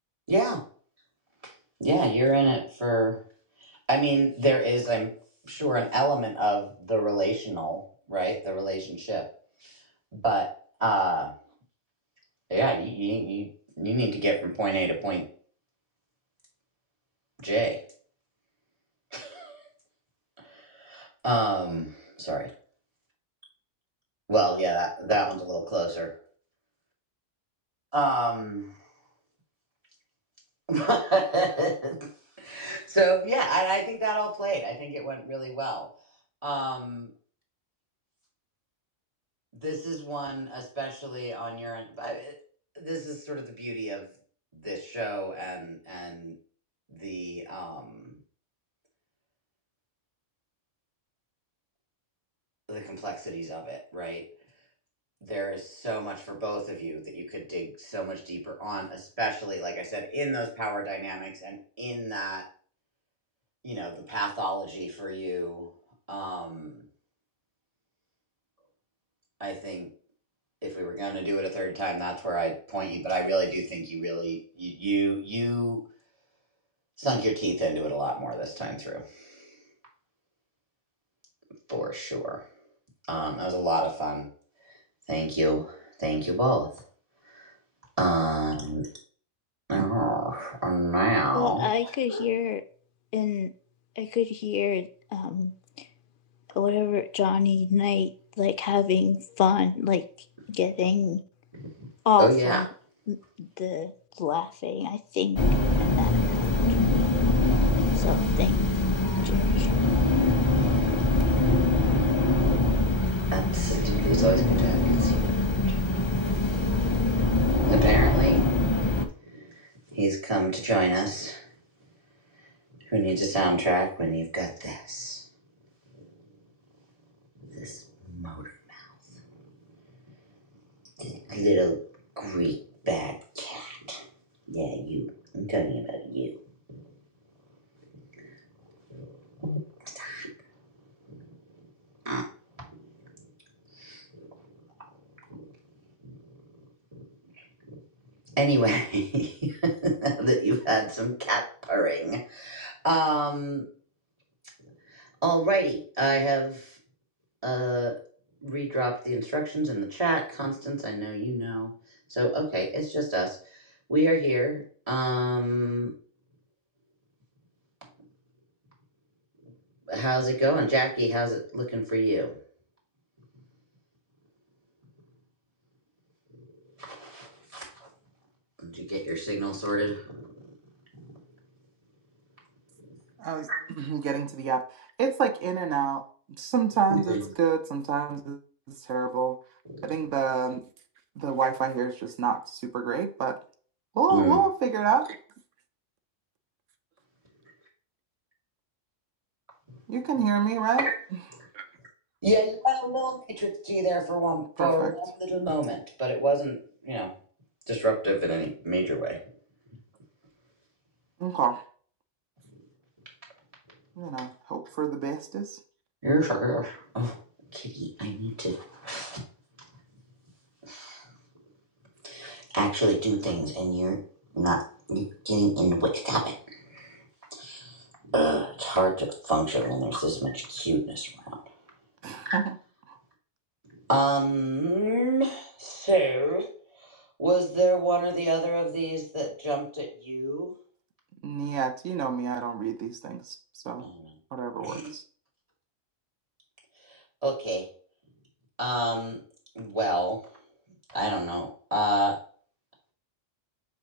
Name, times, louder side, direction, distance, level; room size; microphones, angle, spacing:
voice 1, 0.3-0.6 1.8-3.2 3.6-5.1 5.4-7.8 8.1-9.2 9.6-9.7 10.1-10.5 10.8-11.3 12.5-13.5 13.8-15.2 17.4-17.8 19.1-19.7 20.5-22.4 24.3-26.1 27.9-28.7 30.7-32.1 32.4-35.9 36.4-37.1 39.6-42.3 42.8-44.0 44.5-46.3 46.9-48.2 52.7-54.2 55.2-62.4 63.6-65.7 66.1-66.8 69.4-69.9 70.6-75.8 77.0-79.5 81.7-82.4 83.1-84.3 85.1-86.7 88.0-88.9 89.7-91.7 92.1-92.3 101.6-101.9 102.2-102.6 113.3-115.4 115.6-115.8 117.6-118.4 119.6-121.5 122.9-125.2 127.5-128.9 131.0-131.8 132.2-132.6 132.8-134.0 134.5-135.1 135.3-136.3 138.2-138.3 139.4-140.3 142.0-142.2 143.7-144.0 148.4-153.6 154.9-156.7 157.4-157.9 158.4-161.7 162.1-163.4 163.9-165.9 169.9-172.4 176.8-177.9 178.6-180.1 183.5-183.6 186.9-187.3 194.1-194.4 200.8-200.9 202.2-206.6 206.8-207.1 207.7-209.2 216.0-217.2 217.5-219.2 220.6-221.0 222.0-224.0 224.3-224.6 224.9-227.0 227.3-227.8 228.1-231.1 232.2-232.4 233.9-236.5 237.2-240.5 243.8-244.1 244.6-244.8 247.2-247.7 248.6-249.2 249.5-250.2 250.9-252.2, right 1 dB, 30° right, 2.4 m, -28 dB
voice 2, 91.3-92.6 93.1-93.5 94.0-95.5 96.6-98.1 98.4-100.0 100.5-101.2 102.1-102.7 103.1-105.4 105.8-106.5 106.8-107.1 108.0-108.6 109.2-109.7, left 7 dB, 60° left, 0.6 m, -26 dB
sound 1, 105.4-119.0, left 2 dB, 25° left, 0.8 m, -23 dB
voice 3, 183.2-186.0 186.4-188.4 188.7-189.4 189.8-190.6 191.2-193.4 194.0-195.2 199.9-201.6 204.6-204.9 211.2-211.6 214.0-215.5 232.0-232.6 241.2-243.9 244.3-245.0, right 7 dB, 80° right, 1.1 m, -28 dB
7.6 x 5.7 x 3.0 m
omnidirectional pair, 1.3 m